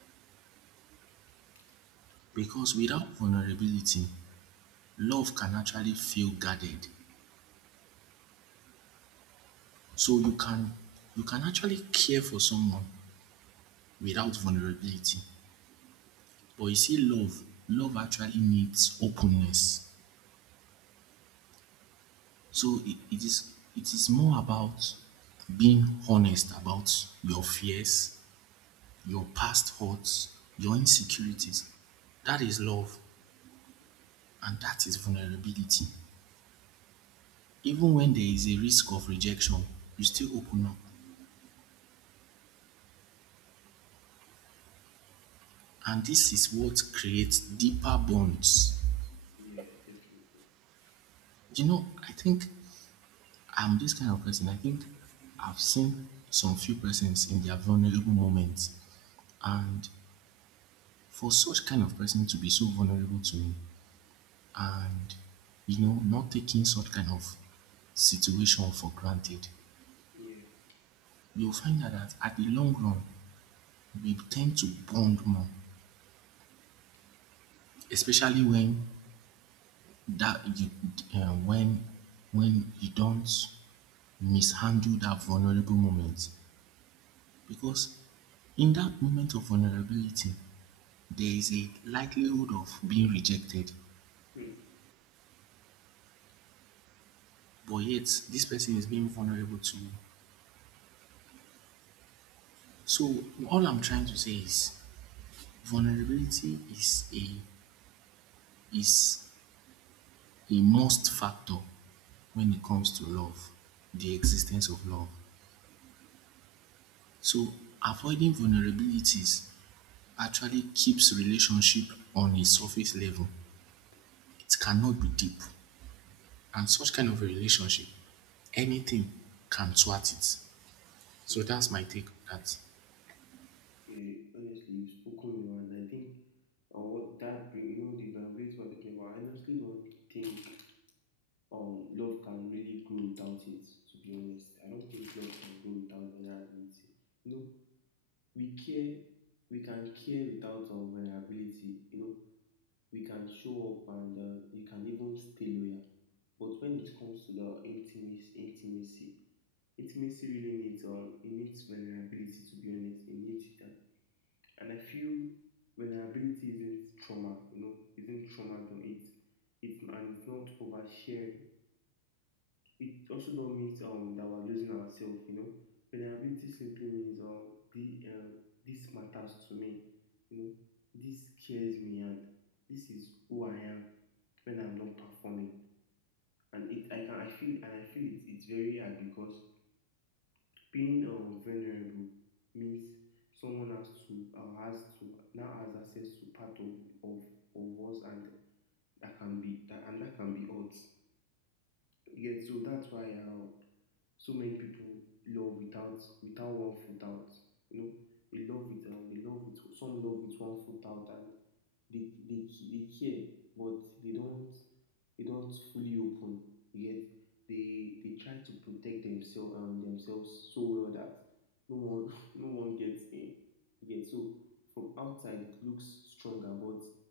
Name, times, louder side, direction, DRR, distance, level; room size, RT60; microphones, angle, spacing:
voice 1, 2.4-4.1 5.0-6.9 9.9-10.8 11.2-12.9 14.0-15.2 16.6-17.4 17.7-19.8 22.5-23.4 23.7-25.0 25.5-28.1 29.0-31.7 32.2-33.0 33.4-33.6 34.4-35.9 37.6-39.7 40.0-41.3 45.8-49.2 49.6-49.7 51.5-52.9 53.5-56.0 56.3-59.0 59.4-59.8 61.1-63.6 64.5-65.2 65.7-67.4 68.0-69.4 69.9-70.0 71.3-73.1 73.9-75.5 77.8-78.8 79.8-81.8 82.3-83.5 84.2-86.3 87.5-87.9 88.6-90.4 91.1-93.6 97.6-100.0 101.3-101.4 102.6-104.8 105.2-107.4 108.7-109.2 110.5-111.6 112.3-113.5 113.9-115.1 115.8-116.1 117.2-119.4 120.2-123.3 124.5-125.9 126.5-127.9 128.5-129.1 129.5-130.4 131.1-132.6 133.4-133.5, right 12 dB, 40° right, 14 dB, 0.4 m, -29 dB
voice 2, 49.4-50.2 50.8-50.9 70.1-70.5 94.3-94.6 131.3-131.4 133.9-136.1 136.7-140.6 141.5-146.8 147.2-147.5 148.3-149.0 149.5-152.2 152.9-155.8 156.4-159.1 159.8-163.7 164.6-165.3 165.8-169.0 169.6-171.4 172.8-175.5 175.9-178.4 178.6-179.8 180.3-180.5 180.9-182.2 182.7-183.8 184.5-185.5 186.5-189.4 190.7-192.1 192.5-193.0 193.3-197.3 197.5-198.3 199.0-200.9 202.1-203.5 204.2-207.4 207.7-208.0 208.3-211.3 211.9-213.3 213.6-214.6 215.2-216.4 216.7-217.1 217.5-221.1 221.7-223.3 223.8-224.4 224.8-226.9, left 5 dB, 55° left, 2 dB, 1.0 m, -42 dB
8.8 x 4.9 x 5.9 m, 0.83 s
figure-of-eight pair, 90°, 0 cm